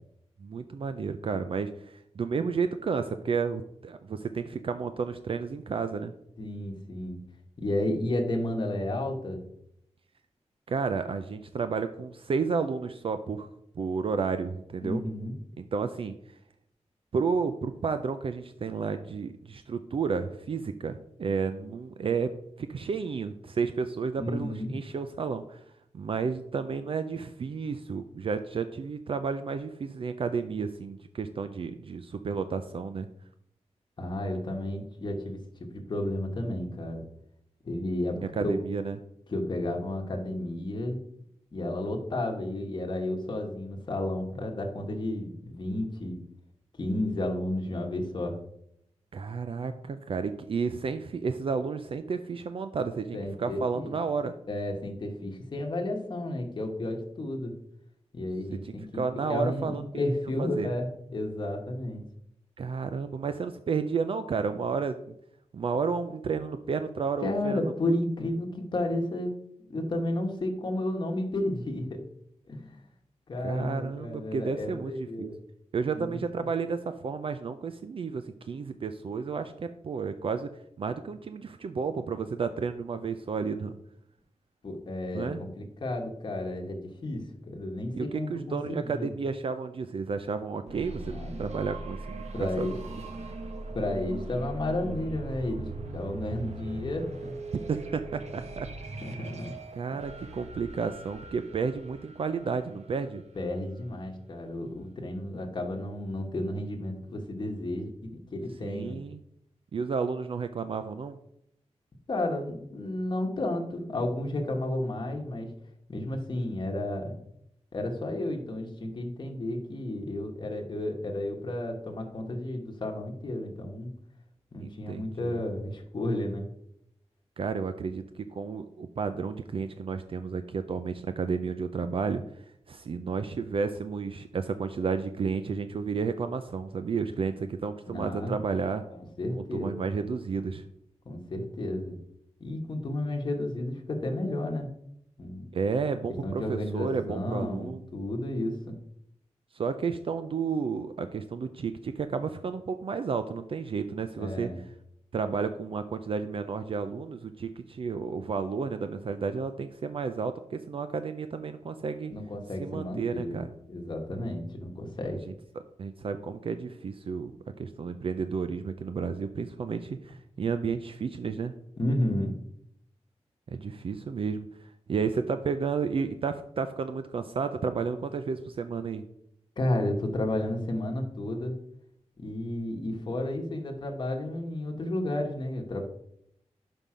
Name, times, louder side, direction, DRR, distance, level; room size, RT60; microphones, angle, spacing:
voice 1, 0.4-6.1 10.7-13.5 13.8-15.0 15.6-16.1 17.1-22.3 22.6-25.6 25.9-33.1 38.2-39.0 49.1-54.3 58.6-59.8 60.1-60.7 62.6-65.1 65.5-67.6 67.9-68.0 73.4-75.3 75.7-80.5 80.8-83.8 85.1-85.4 87.9-92.7 97.7-98.7 99.7-103.2 108.6-109.2 109.7-111.2 124.6-125.4 127.4-132.2 132.7-138.8 139.3-140.7 145.5-147.8 149.5-154.5 155.1-162.1 162.6-163.5 165.3-165.4 165.8-167.3 167.6-171.5 173.5-179.0, right 5 dB, 50° right, 10 dB, 0.4 m, -32 dB
voice 2, 6.4-7.2 7.6-9.4 14.8-15.3 24.2-24.7 34.0-37.0 37.6-38.6 39.3-41.0 41.5-46.2 46.8-48.4 53.1-53.9 54.5-57.5 58.1-62.0 67.2-69.4 69.7-72.0 72.5-72.8 73.3-75.4 75.9-76.3 84.6-89.1 90.9-91.3 92.3-92.8 93.7-97.3 99.0-99.5 103.3-109.0 112.1-115.5 115.9-117.2 117.7-123.9 124.5-126.4 137.9-138.3 138.9-139.8 141.0-142.0 142.4-144.7 145.2-145.5 146.2-148.8 154.2-154.6 162.1-163.4 163.7-165.2 171.8-172.4 179.6-181.5 182.2-185.8, left 1 dB, 40° left, 1 dB, 1.1 m, -32 dB
sound 1, 90.7-103.4, right 2 dB, 75° right, 0.9 m, -40 dB
5.8 x 5.3 x 4.8 m, 0.73 s
wide cardioid pair, 170°, 12 cm